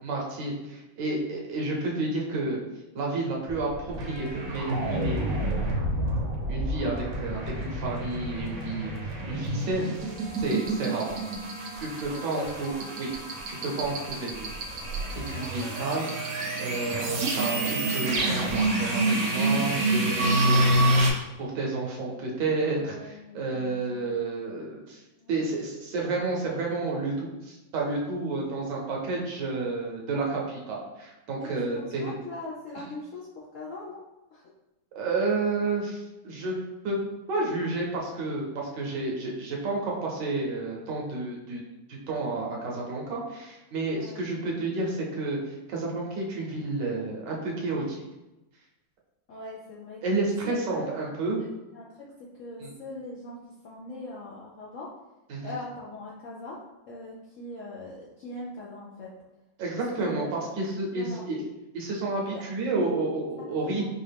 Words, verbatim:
Marty. Et, et et je peux te dire que la vie la plus appropriée pour mener, mener une, euh, une vie avec, euh, avec une famille, une vie, une vie saine, c'est, c'est rare. Tu peux pas en trouver, oui, tu peux pas en trouver plus. C'est une vie calme, euh, t'as un petit peu pour tes enfants peut-être. euh, c'est, c'est- c'est vraiment, c'est vraiment le tout. T'as le tout euh, dans un package euh, de la capitale. Donc, Mais tu euh, penses pas t'es- que là, c'est la même chose pour Casa, non? Euh, je peux pas juger parce que parce que j'ai j'ai j'ai pas encore passé euh, tant de du, du temps à, à Casablanca, mais ce que Ouais. je peux te dire c'est que Casablanca est une ville euh, un peu chaotique. Ouais, c'est vrai. Elle est Tu sais, stressante euh, un peu. le- un truc, c'est que Mm. seuls les gens qui sont nés à Rabat, Mhm. euh, pardon, à Casa, euh, qui, euh, qui aiment Casa, en fait. Parce que, Exactement, parce qu'ils se ils, voilà, ils- ils se sont il y a- habitués au, au, au au rythme exactement.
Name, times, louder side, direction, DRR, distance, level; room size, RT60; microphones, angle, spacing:
voice 1, 0.0-2.6 2.9-5.7 6.5-9.9 10.4-11.0 11.8-13.1 13.5-14.5 15.3-16.1 16.6-25.0 25.3-32.1 32.7-32.8 34.9-36.5 36.8-37.0 37.3-41.6 41.9-45.4 45.7-48.0 50.0-51.4 52.6-52.7 55.3-55.5 59.6-61.4 61.7-63.8, right 3 dB, 70° right, -2 dB, 1.4 m, -31 dB
sound 1, 3.5-21.1, right 1 dB, 85° right, 1.6 m, -28 dB
voice 2, 12.1-12.5 12.9-13.0 15.4-16.1 22.7-24.2 25.2-25.5 31.4-34.0 34.3-34.4 44.0-44.2 49.3-50.0 50.4-50.8 51.4-51.5 51.7-51.9 52.4-53.4 53.6-54.9 55.4-56.6 56.9-59.1 60.0-60.3 60.9-61.3 62.3-62.4 63.4-63.8, left 2 dB, 85° left, -5 dB, 0.6 m, -41 dB
4.7 x 2.4 x 3.4 m, 0.99 s
omnidirectional pair, 2.1 m